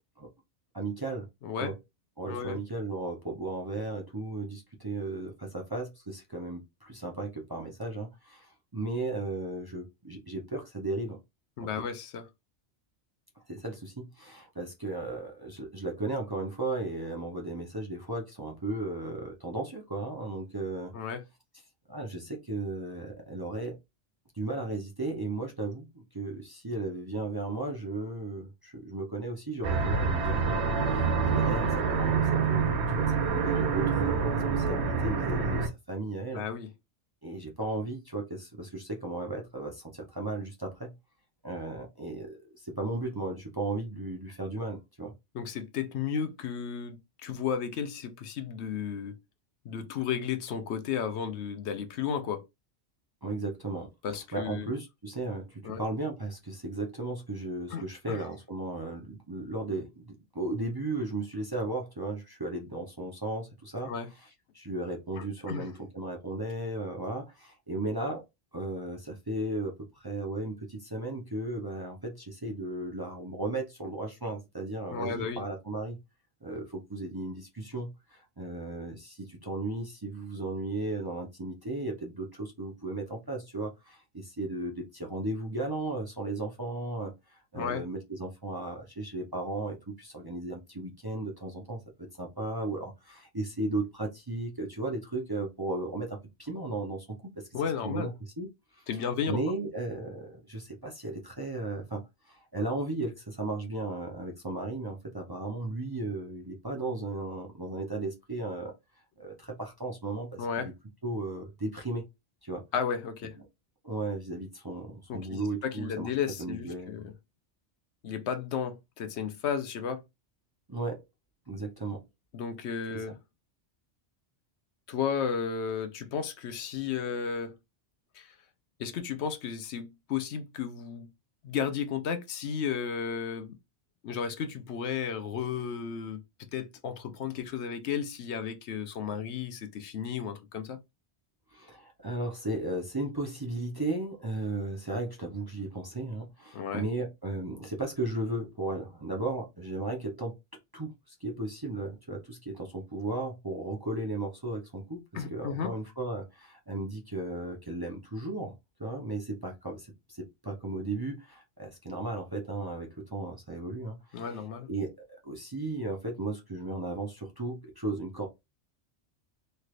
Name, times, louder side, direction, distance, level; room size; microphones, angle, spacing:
voice 1, 0.7-1.3 1.6-1.7 2.2-11.2 11.6-11.7 13.5-20.9 21.9-23.8 24.3-36.4 37.2-40.9 41.4-45.1 53.2-53.9 54.3-63.9 64.2-68.2 68.5-76.0 76.4-97.5 97.8-108.7 109.2-110.7 111.0-112.0 112.4-112.6 113.8-116.1 116.4-117.0 120.7-121.0 121.5-122.0 122.9-123.1 141.5-150.4 150.7-158.5 158.8-164.4 164.7-164.9 165.2-168.3, right 2 dB, 25° right, 0.6 m, -35 dB
voice 2, 2.3-2.6 11.6-12.3 20.9-21.2 36.3-36.7 45.3-49.2 49.6-52.4 54.0-54.7 55.6-55.8 57.7-58.2 63.8-64.1 65.2-65.6 74.9-75.4 87.6-87.8 97.5-98.1 98.9-99.4 110.4-110.7 112.7-113.4 115.1-117.1 118.0-120.0 122.3-123.2 124.9-127.5 128.1-128.3 128.8-131.1 131.4-133.5 134.0-136.2 136.5-140.8 146.5-146.8 155.1-155.7 164.1-164.7, left 7 dB, 75° left, 0.9 m, -33 dB
sound 1, 29.6-35.7, right 5 dB, 80° right, 1.0 m, -27 dB
3.2 x 3.1 x 2.4 m
omnidirectional pair, 1.2 m